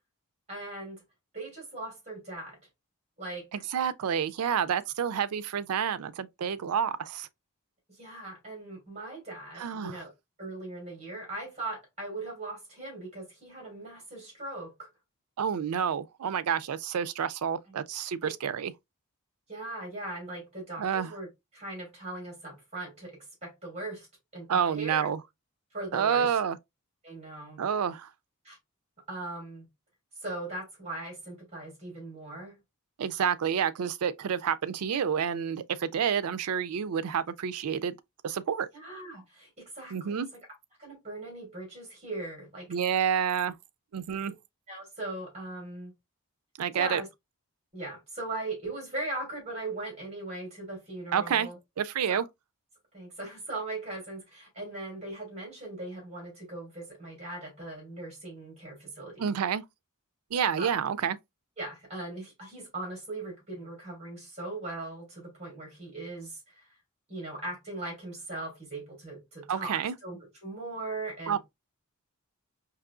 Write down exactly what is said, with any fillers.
and they just lost their dad. Like Exactly, yeah, that's still heavy for them, that's a big loss. Yeah, and my dad, you know, earlier in the year, I thought I would have lost him because he had a massive stroke. Oh, no. Oh my gosh, that's so stressful, that's super It scary. Yeah, yeah, and, like, the doctors Ugh. were kind of telling us up front to expect the worst and Oh, prepare no. for the worst. Ugh. I know. Ugh. Um, so that's why I sympathized even more. Exactly, yeah, 'cause that could have happened to you, and if it did, I'm sure you would have appreciated the support. Yeah, exactly, I was Mhm. like, "I'm not gonna burn any bridges here," like Yeah. Mhm. know, so, um, I get it. yes yeah, so I it was very awkward, but I went anyway to the Okay, funeral, good for saw you. s thanks, I saw my cousins, and then they had mentioned they had wanted to go visit my dad at the nursing care facility. M'kay. Yeah, Uh, yeah, okay. yeah, and h he's honestly rec been recovering so well to the point where he is, you know, acting like himself, he's able to to talk Okay. so much more, and Oh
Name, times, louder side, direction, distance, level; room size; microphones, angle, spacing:
voice 1, 0.5-1.0 1.3-2.6 3.2-3.6 7.9-10.1 10.4-14.9 18.2-18.3 19.5-21.3 21.5-24.1 24.3-25.1 25.7-26.4 27.0-27.6 28.4-28.6 29.1-29.7 30.2-32.6 38.7-40.2 40.8-42.7 44.7-45.9 46.7-47.1 47.7-51.6 52.1-52.2 52.9-59.3 60.6-60.7 61.6-66.4 67.1-71.4, right 2 dB, 30° right, 2.9 m, -39 dB
voice 2, 3.5-7.3 9.6-10.0 15.4-18.7 20.8-21.1 24.5-25.2 25.9-26.6 27.6-28.1 33.0-38.0 38.2-38.7 39.9-40.3 42.7-43.5 43.9-44.3 46.6-47.0 51.1-51.5 51.8-52.2 59.2-59.6 60.3-61.2 69.5-69.9 71.3-71.4, right 7 dB, 80° right, 0.4 m, -29 dB
4.7 x 3.0 x 2.4 m
head